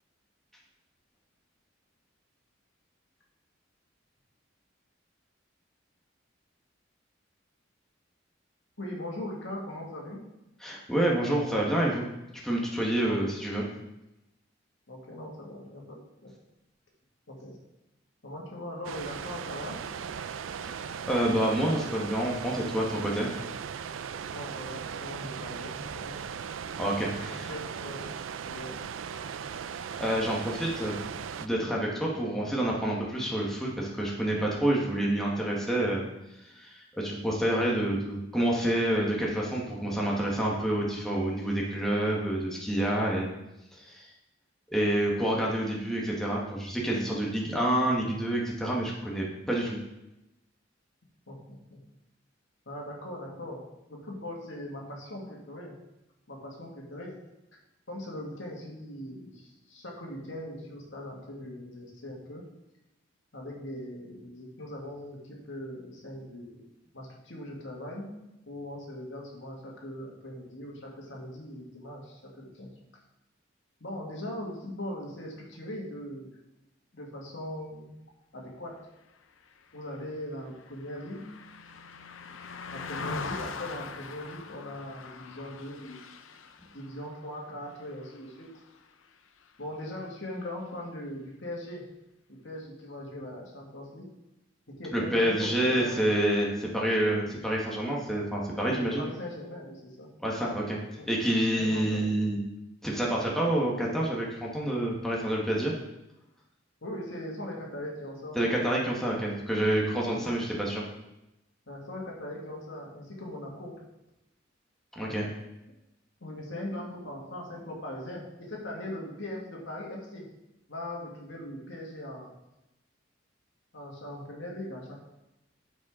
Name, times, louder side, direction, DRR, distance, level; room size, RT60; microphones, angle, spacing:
voice 1, 8.8-10.2 13.0-13.2 14.9-16.4 17.3-17.6 18.2-19.8 24.3-26.2 27.2-28.2 28.4-28.8 51.3-51.8 52.7-53.6 53.9-55.8 56.3-57.2 57.9-62.4 63.3-68.1 68.5-72.7 73.8-76.3 76.9-78.0 78.3-78.8 79.7-81.3 82.7-86.0 86.7-88.5 89.6-91.8 92.3-94.1 94.7-96.0 98.6-100.1 101.0-101.1 101.6-102.2 106.8-108.4 110.1-110.2 111.7-113.7 115.0-115.4 116.2-120.3 120.7-122.3 123.7-124.9, left 1 dB, 70° left, -2 dB, 2.0 m, -40 dB
voice 2, 10.6-12.0 12.4-13.7 20.6-23.3 26.8-27.5 30.0-31.0 31.4-36.0 36.4-43.3 43.8-44.1 44.7-49.8 94.9-99.0 100.2-100.8 101.1-102.4 102.8-105.7 108.3-110.8 114.9-115.3, right 1 dB, ahead, -4 dB, 1.3 m, -28 dB
sound 1, 18.8-31.5, right 7 dB, 80° right, 0.4 m, -38 dB
Car passing by, 79.5-89.0 89.4-89.6, left 4 dB, 85° left, 0.6 m, -42 dB
12.5 x 5.3 x 3.7 m, 0.91 s
head